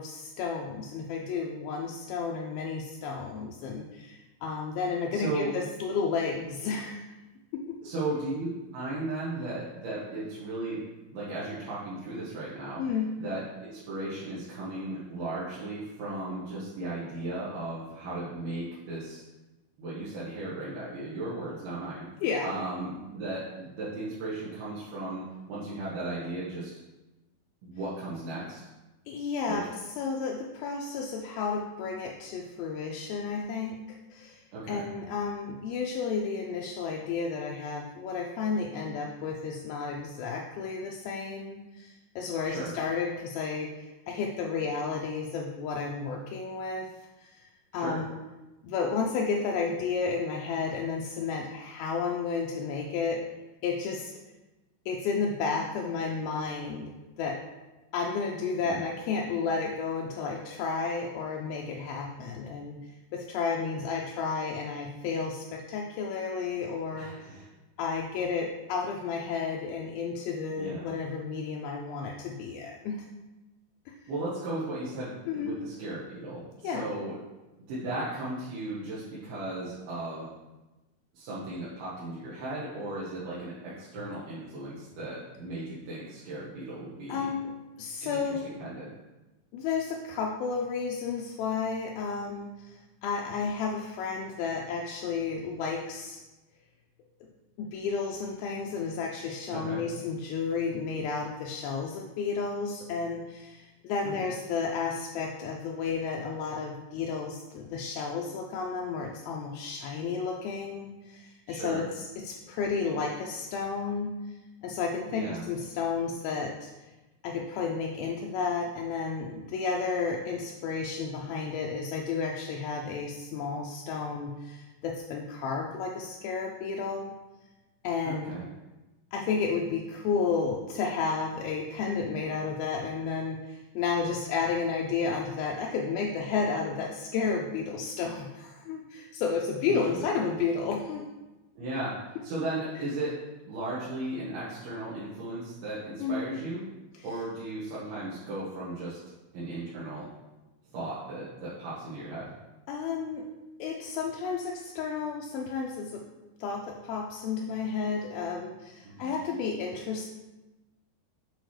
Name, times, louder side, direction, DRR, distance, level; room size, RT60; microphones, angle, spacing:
voice 1, 0.0-7.1 7.5-7.6 12.8-13.1 22.2-22.5 29.1-33.8 34.1-46.9 47.2-48.1 48.6-53.2 53.6-54.1 54.9-56.9 57.2-57.4 57.9-62.8 63.1-67.3 67.8-73.1 73.9-74.0 75.3-75.5 76.6-76.9 87.1-87.5 87.8-88.5 89.5-96.2 97.2-97.3 97.6-114.2 114.6-116.7 117.2-127.2 127.8-128.3 129.1-141.0 146.0-146.4 147.0-147.1 152.7-153.2 153.6-156.0 156.4-160.1, left 5 dB, 80° left, 0 dB, 2.3 m, -32 dB
voice 2, 5.1-5.5 7.8-8.5 8.7-10.8 11.1-12.8 13.2-19.2 19.8-22.0 22.4-26.7 27.6-28.6 29.5-29.6 34.5-34.8 42.4-42.7 47.7-48.0 58.6-58.8 66.9-67.5 70.6-70.9 74.1-77.2 77.7-80.3 81.1-87.3 88.0-88.9 99.5-99.8 104.0-104.2 111.5-111.9 115.1-115.4 128.0-128.4 139.7-140.3 141.6-143.1 143.4-146.7 147.0-150.1 150.7-152.3 158.8-159.1, right 2 dB, 80° right, -10 dB, 3.2 m, -36 dB
7.8 x 4.1 x 3.2 m, 1.1 s
omnidirectional pair, 4.3 m